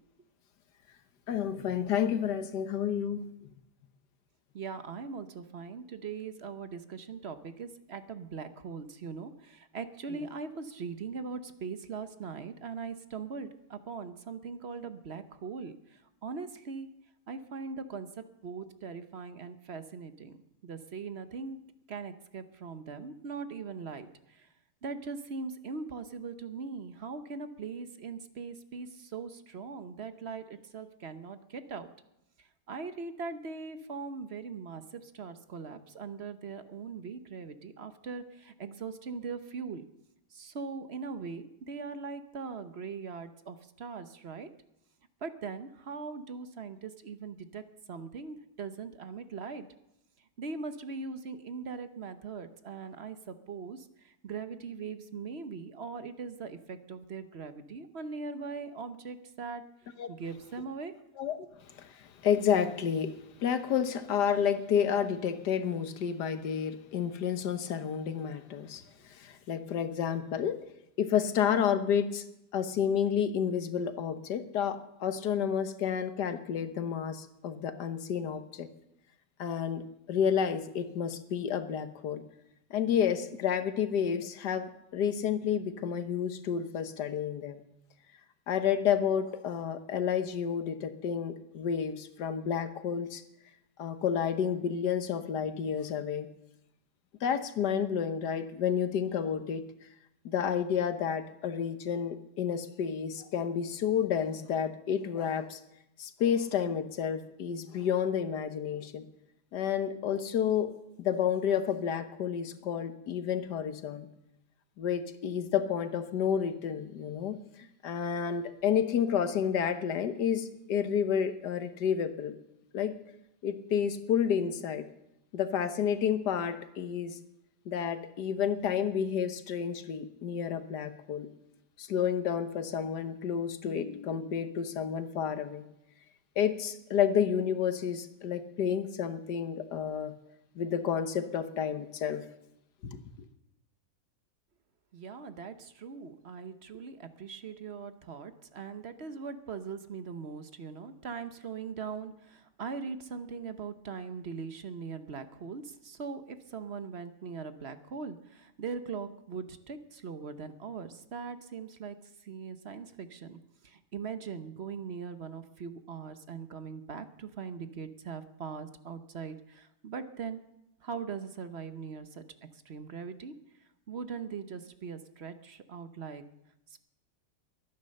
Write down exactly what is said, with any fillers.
I'm fine. Thank you for asking. How are you? Yeah, I'm also fine. Today's our discussion topic is at a black holes, you know. Actually, I was reading about space last night and I stumbled upon something called a black hole. Honestly, I find the concept both terrifying and fascinating. They say nothing can escape from them, not even light. That just seems impossible to me. How can a place in space be so strong that light itself cannot get out? I read that they form very massive stars collapse under their own weak gravity after exhausting their fuel. So, in a way, they are like the graveyards of stars, right? But then, how do scientists even detect something that doesn't emit light? They must be using indirect methods, and I suppose gravity waves, maybe, or it is the effect of their gravity on nearby objects that gives them away. Exactly. Black holes are like they are detected mostly by their influence on surrounding matters. Like, for example, if a star orbits a seemingly invisible object, the astronomers can calculate the mass of the unseen object and realize it must be a black hole. And yes, gravity waves have recently become a huge tool for studying them. I read about uh, LIGO detecting waves from black holes uh, colliding billions of light years away. That's mind blowing, right? When you think about it, the idea that a region in a space can be so dense that it wraps space time itself is beyond the imagination. And also, the boundary of a black hole is called event horizon, which is the point of no return, you know, and anything crossing that line is irrever- uh, retrievable, like it is pulled inside. The fascinating part is that even time behaves strangely near a black hole, slowing down for someone close to it compared to someone far away. It's like the universe is like playing something uh, with the concept of time itself. Yeah, that's true. I truly appreciate your thoughts, and that is what puzzles me the most, you know. Time slowing down. I read something about time dilation near black holes. So, if someone went near a black hole, their clock would tick slower than ours. That seems like sci- science fiction. Imagine going near one of few hours and coming back to find decades have passed outside. But then, how does it survive near such extreme gravity? Wouldn't they just be a stretch out like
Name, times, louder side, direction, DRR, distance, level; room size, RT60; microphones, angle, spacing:
voice 1, 1.3-3.2 60.0-60.1 61.2-61.4 61.8-61.9 62.2-68.8 69.1-70.6 71.0-72.2 72.5-78.7 79.4-79.8 80.1-82.2 82.7-87.6 88.5-93.2 93.8-96.3 97.2-99.6 100.2-105.6 106.0-109.0 109.5-110.7 111.0-114.1 114.8-117.4 117.8-122.3 122.7-123.0 123.4-124.8 125.3-127.2 127.7-131.3 131.8-135.6 136.4-140.1 140.6-142.3 142.8-143.0, left 8 dB, 75° left, 10 dB, 1.6 m, -30 dB
voice 2, 4.5-16.9 17.3-18.1 18.4-20.4 20.6-21.6 21.9-24.5 24.8-31.9 32.4-39.8 40.3-44.5 45.2-47.6 47.9-49.7 50.4-59.6 60.1-60.9 144.9-162.0 162.2-170.4 170.8-172.2 172.5-173.3 173.9-176.2 176.7-176.8, right 5 dB, 45° right, 10 dB, 1.0 m, -40 dB
22.0 x 10.0 x 6.5 m, 0.86 s
omnidirectional pair, 1.8 m